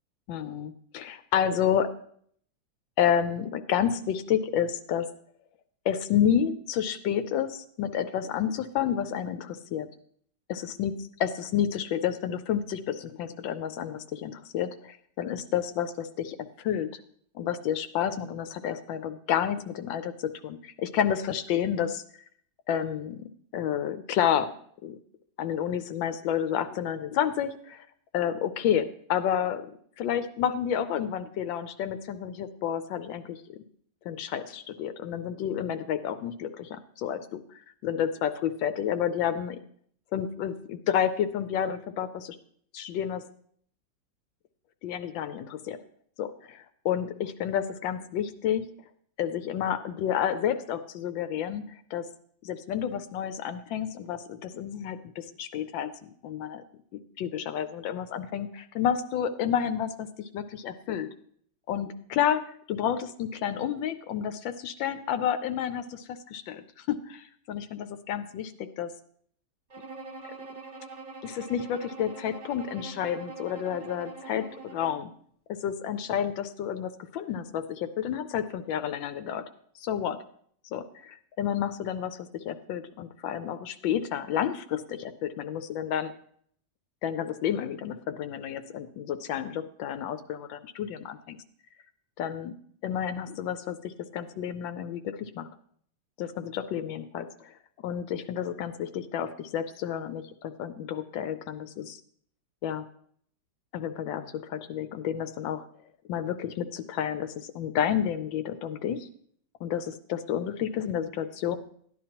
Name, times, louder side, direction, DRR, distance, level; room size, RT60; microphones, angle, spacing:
voice 1, 0.3-1.9 3.0-5.1 5.8-9.9 10.5-17.0 17.3-22.0 22.7-23.2 23.5-24.5 24.8-25.0 25.4-27.8 28.1-29.6 30.0-33.4 34.1-39.6 40.1-42.4 42.7-43.2 44.8-45.8 46.2-48.6 49.2-51.6 51.9-52.0 52.4-56.6 57.2-61.1 61.7-68.9 71.2-75.1 75.5-79.4 79.8-80.2 80.7-86.1 87.0-91.4 92.2-92.5 92.8-95.5 96.2-102.0 102.6-102.9 103.7-105.7 106.1-109.1 109.6-111.6, left 9 dB, 85° left, 10 dB, 1.3 m, -30 dB
Bowed string instrument, 69.7-75.1, right 3 dB, 25° right, 1.0 m, -43 dB
13.5 x 10.5 x 2.9 m, 0.62 s
omnidirectional pair, 2.1 m